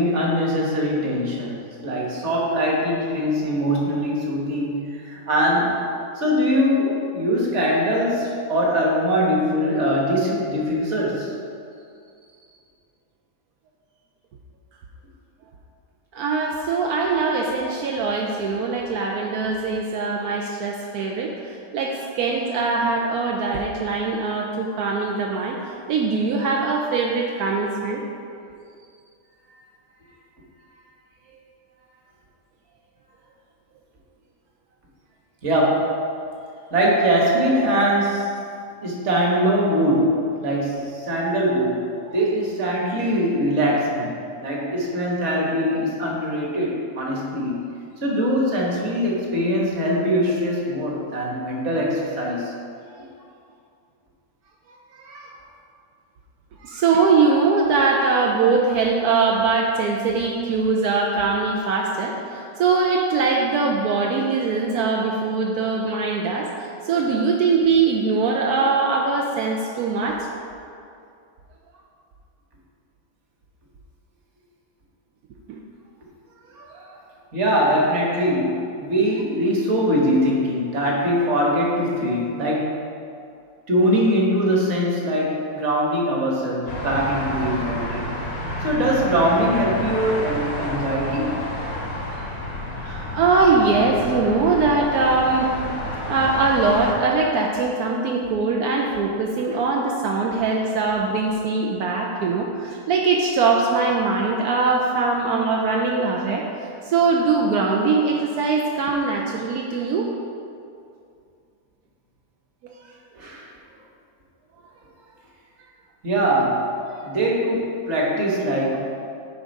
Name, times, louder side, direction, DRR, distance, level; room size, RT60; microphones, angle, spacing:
voice 1, 0.0-5.8 6.2-11.3 35.4-35.8 36.7-38.3 38.8-41.8 42.1-47.6 48.0-52.4 77.3-82.7 83.7-88.0 88.6-91.4 113.2-113.5 116.0-116.7 117.0-118.9, equal, 50° right, -3 dB, 1.5 m, -22 dB
voice 2, 16.1-28.0 54.7-55.4 56.6-70.3 75.5-75.6 76.6-77.0 92.8-95.5 96.1-110.1, right 4 dB, 80° right, 0 dB, 1.1 m, -22 dB
sound 1, 86.7-96.9, equal, 90° left, 2.1 m, -30 dB
9.3 x 3.6 x 5.2 m, 2.4 s
omnidirectional pair, 1.6 m